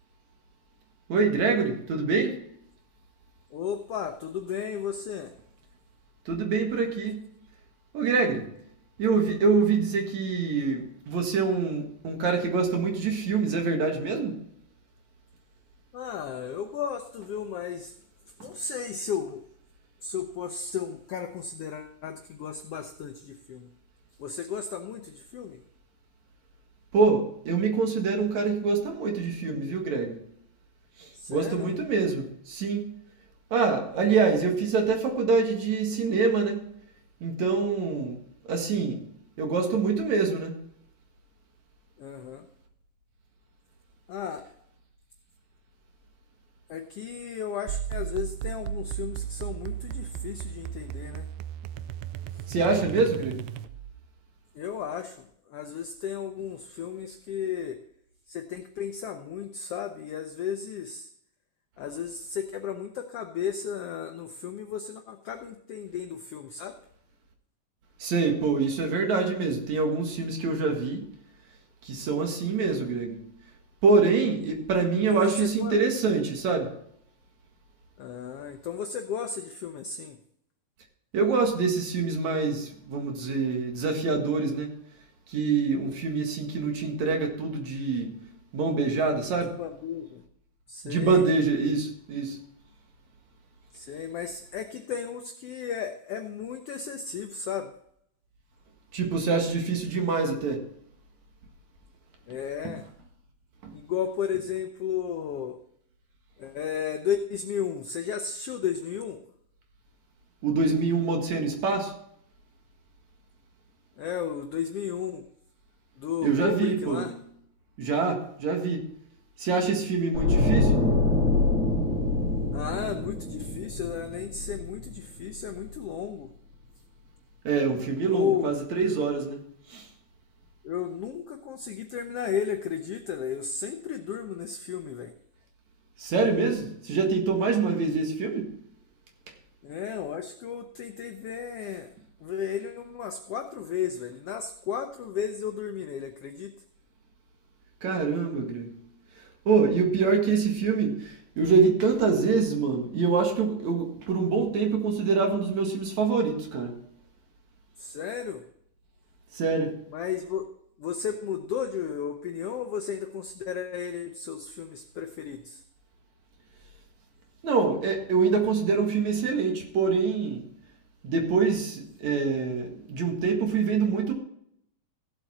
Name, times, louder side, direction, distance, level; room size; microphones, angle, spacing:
voice 1, 1.1-2.4 6.3-7.2 7.9-8.4 9.0-14.4 26.9-30.1 31.0-32.9 33.5-36.7 37.2-38.2 38.5-39.0 39.4-40.6 52.5-53.4 68.0-71.1 71.8-73.2 73.8-76.7 81.1-84.8 85.3-88.1 88.5-89.5 90.8-92.4 98.9-100.6 102.6-102.7 103.6-103.7 110.4-111.9 116.2-117.1 117.8-118.9 119.4-120.8 127.4-129.4 129.7-129.9 136.0-138.5 147.8-148.7 149.5-156.8 159.3-159.8 167.4-170.5 171.0-174.1, right 4 dB, 65° right, 3.0 m, -25 dB
voice 2, 3.5-5.3 15.9-17.9 18.4-19.4 20.0-23.7 24.2-25.6 31.1-31.7 42.0-42.5 44.1-44.4 46.7-51.3 52.3-52.5 54.5-57.8 58.3-61.1 61.8-66.8 72.7-73.0 75.1-75.8 78.0-80.2 89.6-90.2 90.7-91.3 93.7-97.7 102.3-102.8 103.7-105.6 106.4-109.2 114.0-115.2 116.0-117.1 122.5-126.3 128.1-128.5 130.6-135.1 139.6-141.9 142.2-146.5 157.8-158.4 159.9-160.5 160.8-165.6, left 8 dB, 80° left, 1.4 m, -34 dB
sound 1, 47.7-54.0, right 9 dB, 80° right, 1.6 m, -35 dB
Horror Evil Round the Corner, 120.1-125.2 125.5-125.7, left 2 dB, ahead, 3.0 m, -25 dB
15.5 x 8.0 x 4.2 m
omnidirectional pair, 3.6 m